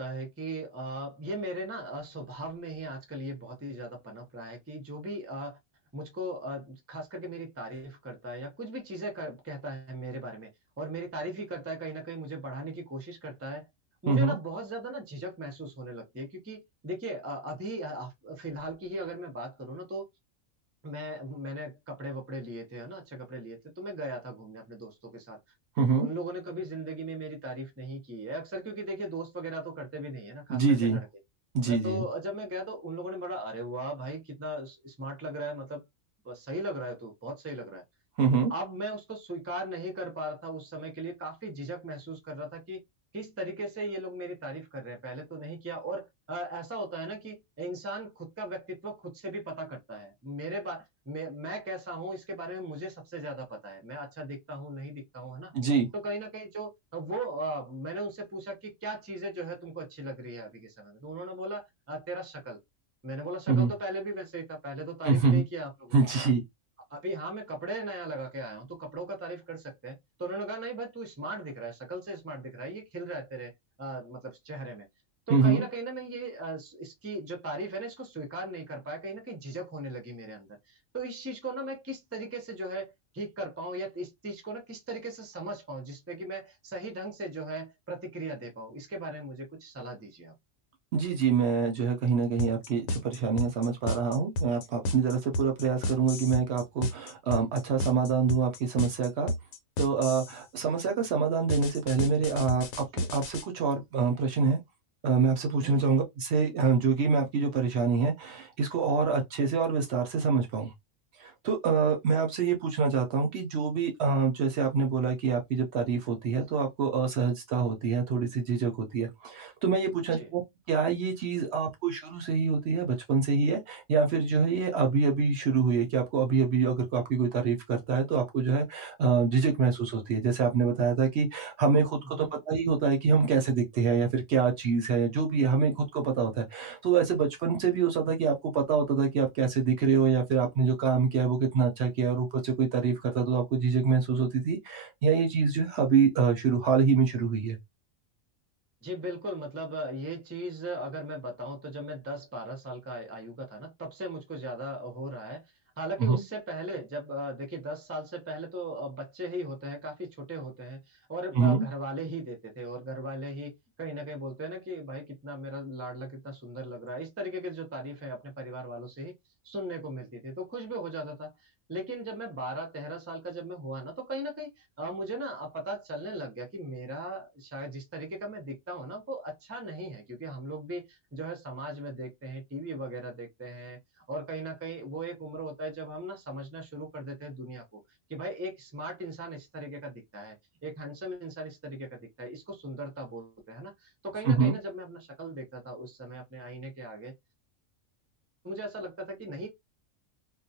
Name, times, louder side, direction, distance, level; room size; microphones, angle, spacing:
voice 1, 0.0-5.6 5.9-13.7 14.0-20.1 20.8-25.4 26.0-31.1 31.7-35.8 36.2-37.8 38.5-42.8 43.1-55.5 55.9-62.6 63.0-65.9 66.2-66.3 66.9-73.5 73.8-74.9 75.3-90.3 105.6-105.7 120.1-120.3 132.1-132.3 148.8-155.4 155.8-169.1 169.4-187.8 188.1-190.4 190.6-197.1 198.4-199.5, right 1 dB, 15° right, 0.5 m, -38 dB
voice 2, 14.1-14.4 25.8-26.1 30.5-31.0 31.5-32.0 38.2-38.5 55.5-55.9 63.5-63.7 65.0-65.4 65.9-66.4 75.3-75.7 90.9-99.3 99.8-102.7 102.9-104.6 105.0-110.7 111.2-120.4 120.7-147.6 156.0-156.2 161.3-161.6 194.2-194.6, right 5 dB, 65° right, 0.8 m, -26 dB
sound 1, 92.4-100.4 101.5-103.4, left 1 dB, 85° left, 1.0 m, -32 dB
2.3 x 2.2 x 2.7 m
omnidirectional pair, 1.4 m